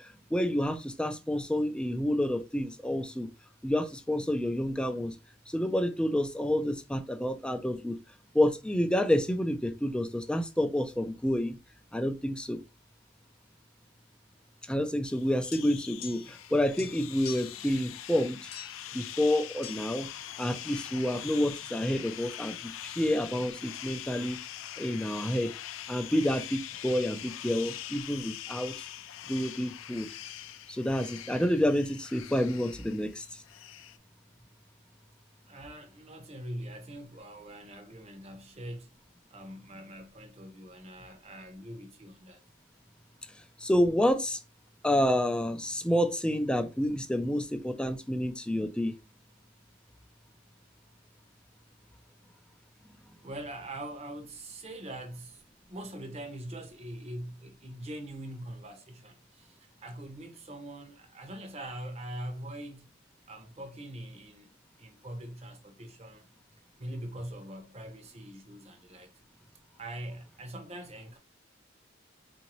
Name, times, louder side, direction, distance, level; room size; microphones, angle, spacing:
voice 1, 0.0-3.3 3.6-5.2 5.5-8.0 8.3-11.6 11.9-12.6 14.7-18.5 18.9-20.1 20.4-24.4 24.8-25.5 25.9-28.8 29.3-30.1 30.7-33.4 43.6-44.4 44.8-48.9, left 1 dB, 5° left, 0.3 m, -29 dB
sound 1, 15.0-34.0, left 12 dB, 90° left, 0.4 m, -43 dB
sound 2, 15.5-16.5 16.8-17.7 18.5-18.9 19.6-19.8, left 8 dB, 55° left, 0.7 m, -45 dB
voice 2, 35.5-38.9 39.3-42.4 53.2-55.4 55.7-62.9 63.3-64.5 64.8-66.3 66.8-69.1 69.7-71.2, right 1 dB, 35° right, 0.9 m, -43 dB
3.8 x 2.6 x 3.0 m
head